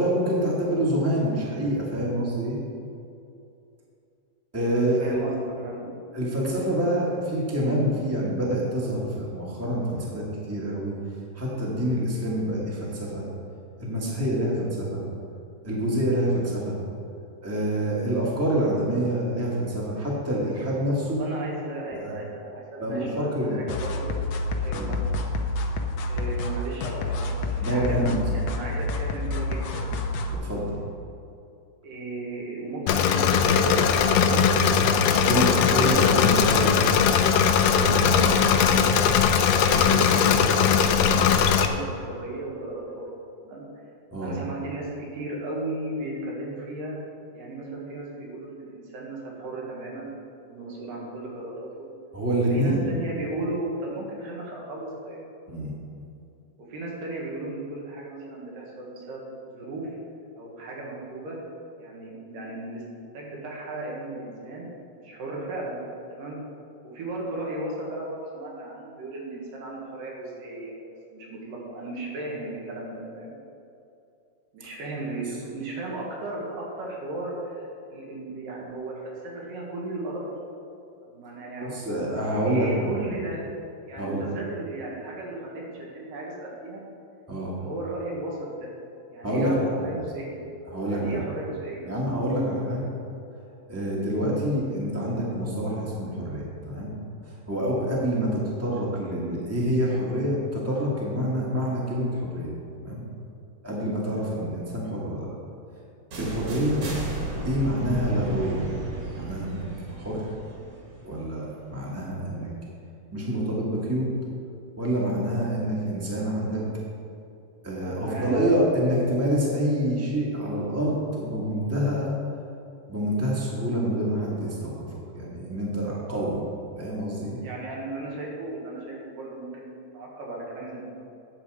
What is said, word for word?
ممكن تعتبره ذُهان مش حقيقة، فاهم قصدي إيه؟ آآ فاهم قصدك آه. الفلسفة بقى في كمان في يعني بدأت تظهر في مؤخرًا فلسفات كتير أوي، حتى الدين الإسلامي بقى ليه فلسفة، المسيحية ليها فلسفة، البوذية ليها فلسفة، آآ الأفكار العدمية ليها فلسفة، حتى الإلحاد نفسه طب أنا عايز عايز عايز عايز بقى أتناقش معاك في منطقي. حاجة برضه أيوه. آآ معلش هاقاطعك، لا ولا حاجة يهمك، يعني أنا عايز أتكلم من وجهة نظري. اتفضل. آآ وممكن تقول لي رأيك فيها بعد كده. قُل قُل لي رأيك اتفضل. الإرادة الكروية والإرادة الواقعية تمام، أنا آه. سمعت ناس كتير أوي بيتكلموا فيها، يعني مثلًا في ناس بيقولوا إن الإنسان مثلًا حُر تمامًا وإنه مسؤول عن كل قراراته، هو وفي ناس الاتنين. تانية بيقولوا طب ممكن خلّيني أخ أخلّص طيب. إمم. وفي ناس تانية بيقولوا إن كل حاجة مثلًا بتحصل بسبب ظروف أو حاجة مكتوبة، يعني يعني الاستنتاج بتاعها إن الإنسان مش حُر فعلًا، تمام، وفي برضه رأي وسط أنا برضه سمعت عنه بيقول إن الإنسان عنده حرية جزئية بس مش مطلقة، أنا مش فاهم الكلام ده فاهم؟ مش فاهم ال مش فاهم أكتر أكتر حوار ال ال يعني هو الفلسفة فيها كل الآراء دي؟ طب ما أنا بُص يعني هاقول لك إيه حاجة، كل ده؟ يعني هاقول لك وبالذات ال يعني الحاجة اللي خلّتني شدّتني عايز أسأل فيها اللي آه. هو الرأي الوسط ده، يعني إيه هاقول لك عنده حرية بُص، جزئية؟ هاقول لك يعني على إيه حاجة، حرية جزئية؟ يا عم هاقول لك على حاجة، آآ دلوقتي أنت عندك مصطلح اسمه الحرية، تمام؟ هو أو قبل ما تتطرق لل إيه هي الحرية، تطرق لمعنى معنى كلمة حرية، تمام؟ قبل ما تعرف إن الإنسان حُر والّا لأ. الحرية إيه معناها لغويًا؟ معناها إنك حُر والّا معناها إنك مش مرتبط بقيود، والّا معناها إنك إنسان عندك آآ أفضلية إنك تمارس أي شيء على الأرض بمنتهى بمنتهى السهولة من غير ما حد يستوقفك، يعني إن أنت قوي، فاهم قصدي إيه؟ يعني أنا اللي أنا شايفه اللي أنا شايفه برضه ممكن نعقّب على كلامي زي ما أنت بتقول،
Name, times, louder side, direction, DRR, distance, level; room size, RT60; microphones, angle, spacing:
voice 1, 0.0-2.6 4.5-5.2 6.1-10.9 11.3-13.2 13.8-15.0 15.6-16.8 17.4-21.2 21.9-22.2 22.8-23.6 24.7-24.9 27.6-28.1 30.3-30.8 34.8-37.1 37.7-38.3 44.1-44.3 52.1-53.0 55.5-55.7 81.6-83.1 84.0-84.3 87.3-87.5 89.2-90.0 90.7-91.2 91.8-92.9 93.7-96.9 97.2-102.5 102.8-103.0 103.6-105.4 106.2-106.9 107.4-108.7 109.1-110.2 111.0-112.5 113.1-114.1 114.8-116.6 117.6-122.1 122.9-124.9 125.1-126.4 126.8-127.4, equal, 10° right, -4 dB, 0.9 m, -27 dB
voice 2, 5.0-6.0 21.1-24.2 24.6-25.3 26.1-30.2 31.8-37.3 37.7-40.7 40.9-43.1 43.4-43.7 44.2-47.0 47.3-50.1 50.4-51.9 52.5-55.2 56.7-60.0 60.4-61.4 61.8-62.8 63.1-64.7 65.0-65.8 66.1-66.4 66.8-70.7 71.1-73.3 74.5-80.3 81.0-81.8 82.3-83.5 83.9-86.8 87.5-88.7 89.1-90.4 90.9-91.9 117.7-118.7 127.4-129.7 129.9-130.8, right 2 dB, 85° right, -3 dB, 3.5 m, -35 dB
sound 1, 23.7-30.3, left 2 dB, 75° left, 1.7 m, -28 dB
Engine / Mechanisms, 32.9-41.7, left 7 dB, 90° left, 2.2 m, -20 dB
sound 2, 106.1-111.9, right 3 dB, 50° right, 2.3 m, -34 dB
10.0 x 7.8 x 4.9 m, 2.6 s
omnidirectional pair, 3.7 m